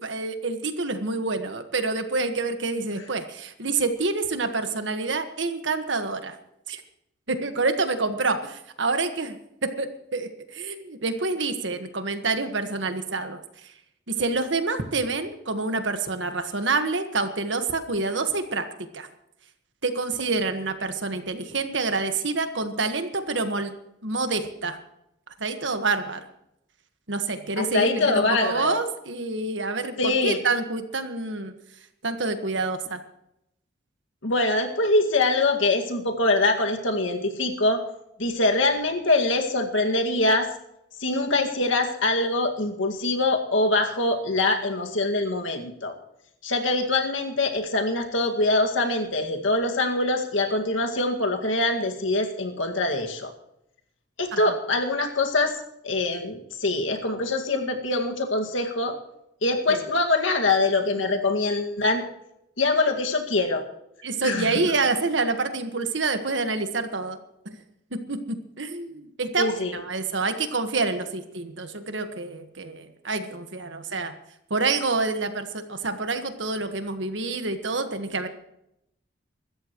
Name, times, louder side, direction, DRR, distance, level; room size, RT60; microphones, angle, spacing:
voice 1, 0.0-6.4 6.7-6.8 7.3-9.4 9.6-13.7 14.1-19.1 19.8-23.7 24.0-24.8 25.4-26.2 27.1-31.5 32.0-33.0 54.3-54.4 59.7-59.8 64.0-67.2 67.4-67.5 67.9-74.1 74.5-78.3, right 3 dB, 75° right, 8 dB, 1.6 m, -27 dB
voice 2, 27.6-28.8 30.0-30.4 34.2-37.8 38.2-40.5 41.0-45.9 46.4-53.3 54.2-55.6 55.8-59.0 59.4-62.0 62.6-63.7 64.2-64.7 69.4-69.7, left 2 dB, 85° left, 3 dB, 2.1 m, -24 dB
24.5 x 13.5 x 3.1 m, 0.80 s
head